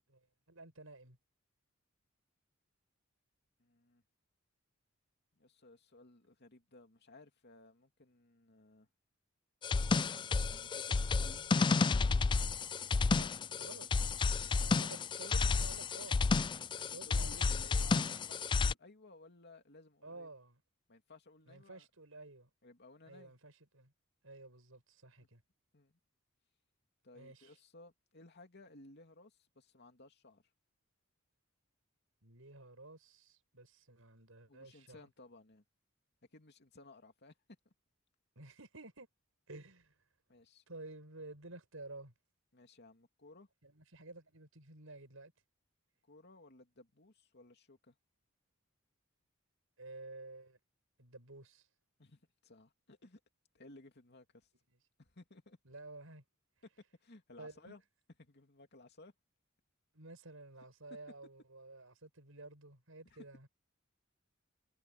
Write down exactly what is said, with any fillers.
هل أنت نائم؟ مم، يس السؤال الغريب ده مش عارف. آه، ممكن آه، ايوه ولا لازم اقول ايوه؟ اه ما ينفعش اقول ما ينفعش نايمة تقول أيوه. يبقى وانا أيوه ما نايم. ينفعش تقول أيوه بالظبط صح كده. مم. طيب يا ماشي. اسطى، ايه الحاجة اللي ليها راس بس ما عندهاش شعر؟ ليها راس بس ما عندهاش ومش شعر. انسان طبعا يعني، اكيد مش انسان اقرع، فاهم؟ ماشي. طيب ادينا اختيارات. ماشي يا عم، الكورة يعني أنا في حاجات غريبة بتيجي في دماغي دلوقتي. الكورة ولا الدبوس ولا الشوكة؟ أه... الدبوس. صح. ايه اللي جه في دماغك يا اسطى؟ ماشي. لا ولا حاجة. طيب العصاية. جه في دماغك العصاية. مثلا العصاية أو عصاية البلياردو حاجات كده.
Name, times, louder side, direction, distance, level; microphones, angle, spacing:
voice 1, 0.1-1.2 13.1-13.9 14.4-17.5 20.0-20.6 21.5-22.5 23.1-23.9 24.2-25.4 27.1-27.6 32.2-35.0 38.4-39.1 39.5-40.0 40.7-42.1 43.6-45.3 49.8-50.6 51.0-51.7 55.7-56.2 57.4-57.8 59.9-63.5, right 2 dB, 75° right, 7.2 m, -52 dB
voice 2, 3.6-4.0 5.3-8.9 10.4-11.5 17.0-20.3 20.9-21.9 22.6-23.3 25.2-25.3 25.7-26.0 27.0-30.4 34.5-35.6 36.3-37.4 37.6-37.7 40.3-40.6 42.5-43.5 46.0-48.0 52.0-53.2 53.5-54.5 55.0-55.6 57.0-57.8 58.2-59.1 63.0-63.3, left 2 dB, 55° left, 2.8 m, -59 dB
sound 1, 9.6-18.7, left 4 dB, 20° left, 0.3 m, -31 dB
head